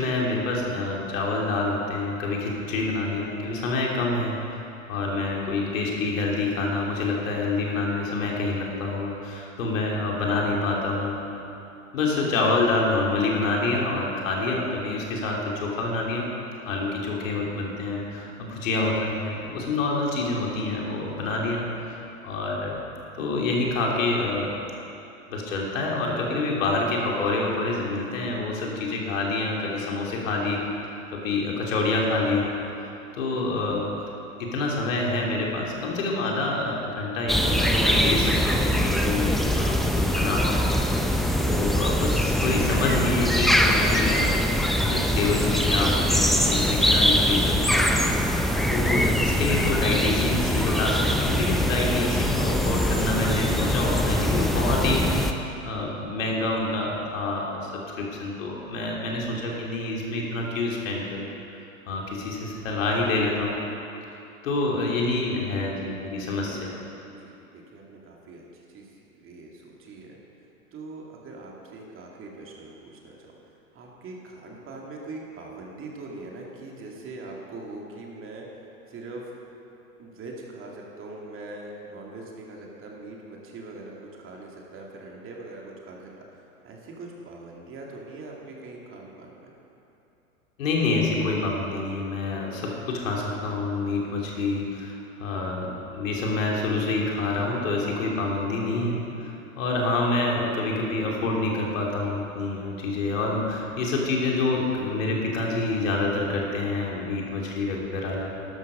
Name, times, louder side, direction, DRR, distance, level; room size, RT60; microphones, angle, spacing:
voice 1, 0.0-4.4 4.9-11.6 11.9-16.3 16.7-22.8 23.2-24.5 25.3-30.6 31.1-33.9 34.4-40.7 41.4-44.4 44.8-61.3 61.9-63.6 64.4-66.7 90.6-108.4, left 3 dB, 65° left, -2 dB, 2.9 m, -27 dB
sound 1, 37.3-55.3, equal, ahead, 0.5 m, -23 dB
voice 2, 66.2-66.6 67.0-68.9 69.2-70.2 70.7-73.4 73.7-78.5 78.9-79.3 80.0-89.5, right 2 dB, 30° right, -2 dB, 2.6 m, -42 dB
12.5 x 12.5 x 5.2 m, 2.8 s
figure-of-eight pair, 95°, 43 cm